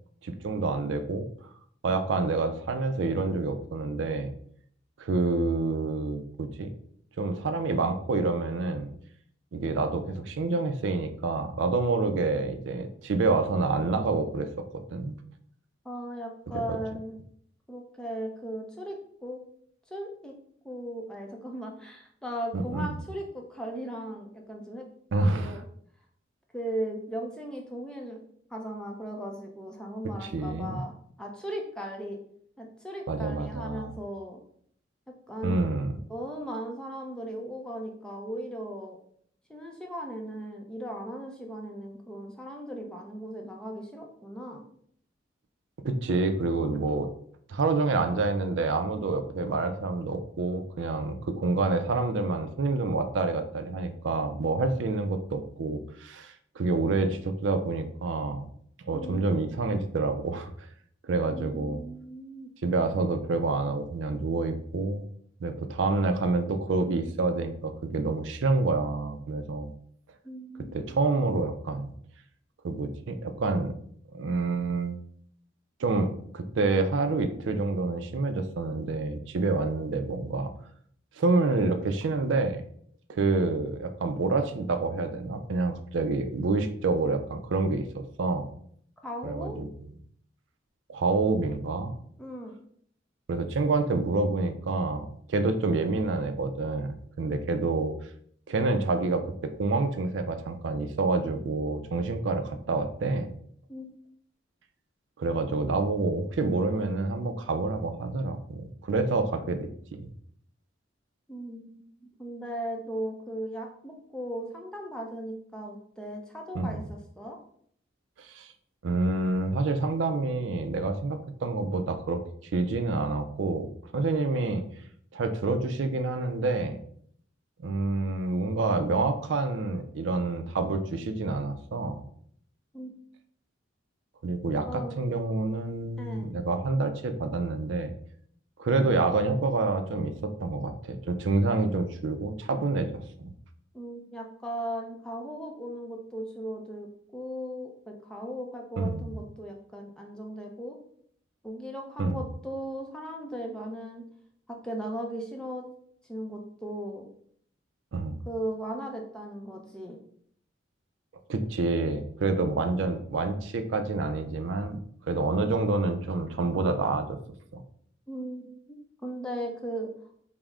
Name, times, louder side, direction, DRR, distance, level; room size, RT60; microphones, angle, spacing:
voice 1, 0.2-1.3 1.8-4.3 5.0-6.7 7.2-8.9 9.5-14.5 14.7-15.2 16.5-16.6 22.5-23.0 25.1-25.6 30.2-30.8 33.1-33.9 35.4-35.9 45.8-47.1 47.5-58.4 58.8-60.5 61.0-61.8 62.6-65.0 65.4-69.7 70.7-71.9 72.6-73.7 74.1-75.0 75.8-80.5 81.2-82.6 83.1-88.5 89.2-89.7 90.9-92.0 93.3-98.0 98.5-103.3 105.2-110.0 116.5-116.8 118.2-118.5 118.8-122.2 122.5-123.7 123.9-124.6 125.1-126.8 127.6-132.0 134.2-137.9 138.6-142.9 143.2-143.3 148.8-149.1 152.0-152.2 157.9-158.2 161.3-164.8 165.1-167.2 167.5-167.6, right 3 dB, 75° right, 8 dB, 0.4 m, -28 dB
voice 2, 15.8-17.2 17.7-19.0 19.2-19.4 19.9-20.4 20.6-24.9 25.2-25.6 26.5-28.2 28.5-30.9 31.2-32.2 32.6-34.4 35.1-35.7 36.1-39.0 39.5-44.6 58.9-59.3 61.3-62.9 70.2-71.1 89.0-89.6 92.2-92.5 103.7-103.9 111.3-117.4 132.7-132.9 134.6-134.9 136.0-136.3 143.7-150.8 151.4-154.0 154.5-155.7 156.1-157.1 158.3-160.0 168.1-169.9, right 1 dB, 5° left, 1 dB, 0.5 m, -37 dB
4.5 x 2.1 x 3.6 m, 0.63 s
head